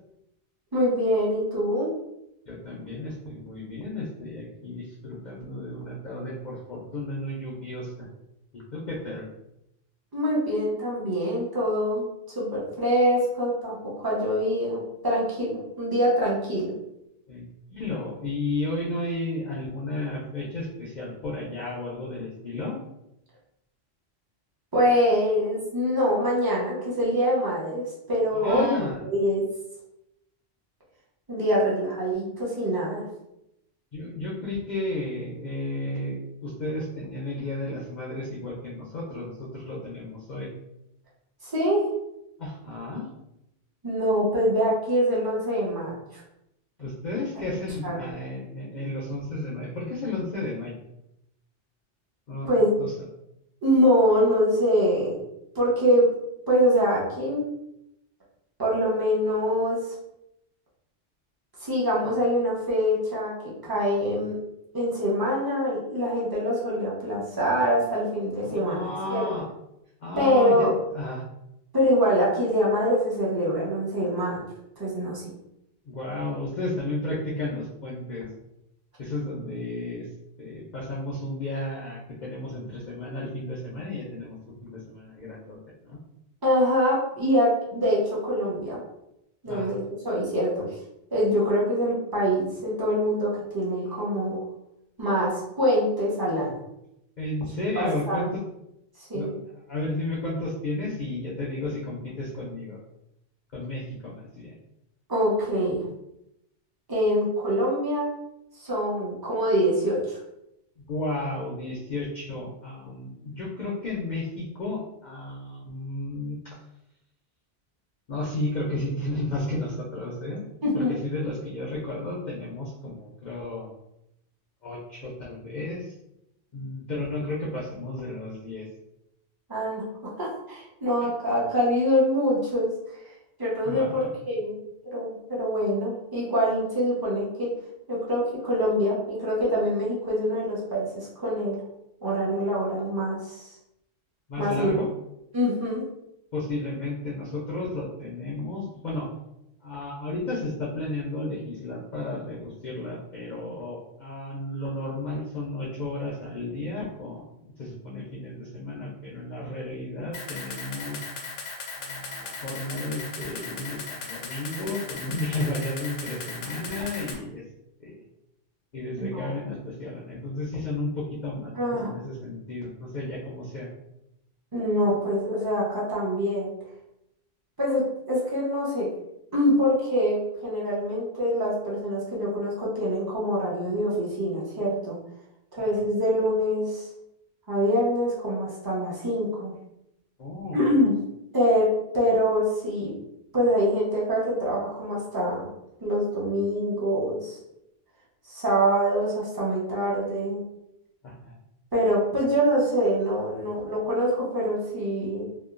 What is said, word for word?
Muy bien, ¿y tú? Yo también estoy muy bien, estoy aquí disfrutando de una tarde por fortuna no lluviosa. ¿Y tú qué tal? Muy bien también, todo súper fresco, tampoco ha llovido, tranquilo, un día tranquilo. Tranquilo. ¿Y hoy no hay alguna fecha especial por allá o algo del estilo? Pues no, mañana, que es el Día de Madres, pero hoy no, Ah, hoy es un día relajadito, sin nada. yo, yo creí que eh, ustedes tenían el Día de las Madres igual que nosotros. Nosotros lo tenemos hoy. ¿Sí? Ajá. No, pues ve aquí es el once de mayo. ¿Ustedes qué hacen Chale. ah, en, en- en los once de mayo? ¿Por qué es el once de mayo? No, Pues no sé. no, no sé, porque, pues, o sea, aquí por lo menos, si digamos hay una fecha que cae en, en semana, la gente lo suele aplazar hasta el fin de semana, ¿cierto? Ah, ah, ya, Pero, ah, pero igual aquí el Día de Madre se celebra el once de mayo, entonces no sé. wow, ustedes también practican los puentes. Eso es donde este, pasamos un día que tenemos entre semana al fin de semana y ya tenemos un fin de semana grandote, ¿no? Ajá, y ac- de hecho Colombia, de Ah, donde yo soy, ¿cierto? Eh, Yo creo que es el país en todo el mundo que tiene como más puentes al año. ¿en Son serio? bastante, ¿Cuántos? No, sí. a ver, dime cuántos tienes y ya te digo si compites conmigo, con México más bien. Ok, en Colombia son como dieciocho. Wow, dieciocho. Am, yo creo que en México, am, no, sí, creo que sí tienen más que nosotros, ¿eh? Porque sí, de los que yo recuerdo, tenemos como, creo, ocho tal vez, mm, pero no creo que pasemos de los diez. Ah, no, no, acá, acá sí son muchos. Yo no sé por Wow. qué, pero, pero bueno, igual se supone que yo creo que Colombia y creo que también México es uno de los países con el horario laboral más, ¿Más más largo? largo? Ujú. Posiblemente nosotros lo tenemos. Bueno, a- ahorita se está planeando legislar para reducirla, pero ah, lo normal son ocho horas al día con, se supone, fines de semana, pero en la realidad tenemos ah, jornadas de lunes a domingo con un día variado entre semana y este y desde que abren No. hasta cierran. Entonces sí son un poquito más largos en Ah, ese sentido. No sé ya cómo sea. no, pues, o sea, acá también. Pues es que no sé, porque generalmente las personas que yo conozco tienen como horario de oficina, ¿cierto? Entonces Ajá. es de lunes a viernes como hasta las cinco. Oh. Eh, pero sí, pues hay gente acá que trabaja como hasta los domingos, sábados, hasta muy tarde. Ajá. Pero pues yo no sé, no, no, no conozco, pero sí.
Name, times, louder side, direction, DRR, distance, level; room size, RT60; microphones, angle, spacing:
voice 1, 0.7-1.9 10.1-12.1 12.3-16.7 24.7-29.4 31.3-33.0 41.4-41.8 43.8-46.2 47.8-48.0 52.5-52.7 53.6-55.2 55.5-56.1 56.5-57.4 58.6-59.8 61.6-63.3 63.6-64.4 64.7-69.3 70.2-70.7 71.7-74.4 74.8-75.3 86.4-88.8 89.4-90.7 91.1-94.4 95.0-96.5 97.7-98.3 99.1-99.4 105.1-105.8 106.9-108.1 108.6-110.2 120.6-121.0 129.5-129.8 130.2-132.7 133.4-134.6 134.9-137.5 137.9-141.6 142.0-143.5 144.4-144.7 145.3-145.8 169.0-169.3 171.6-171.9 174.5-176.5 177.6-178.9 179.3-185.0 185.5-186.9 187.5-189.5 190.5-191.0 191.3-191.7 191.9-192.9 193.3-195.5 195.8-197.4 198.3-200.4 201.7-205.3, equal, 25° right, -6 dB, 0.7 m, -24 dB
voice 2, 2.5-8.1 8.5-9.3 17.3-22.8 28.3-29.1 33.9-40.5 42.4-43.1 46.8-50.8 52.3-52.5 52.8-52.9 68.4-69.5 70.0-71.2 75.9-78.3 79.0-80.1 80.4-84.4 84.6-85.6 85.8-86.0 89.5-89.9 97.2-98.4 99.1-99.3 99.7-102.8 103.5-104.5 110.8-116.6 118.1-120.4 120.7-123.7 124.6-125.9 126.5-128.7 133.6-134.1 144.3-144.9 146.3-149.1 149.6-157.3 157.6-161.0 161.8-167.4 167.8-168.0 168.7-173.7 190.2-190.7 201.0-201.3, left 2 dB, 55° left, -4 dB, 0.5 m, -33 dB
Camera, 160.1-167.1, left 4 dB, 85° left, 0.9 m, -37 dB
2.9 x 2.2 x 2.4 m, 0.83 s
omnidirectional pair, 1.2 m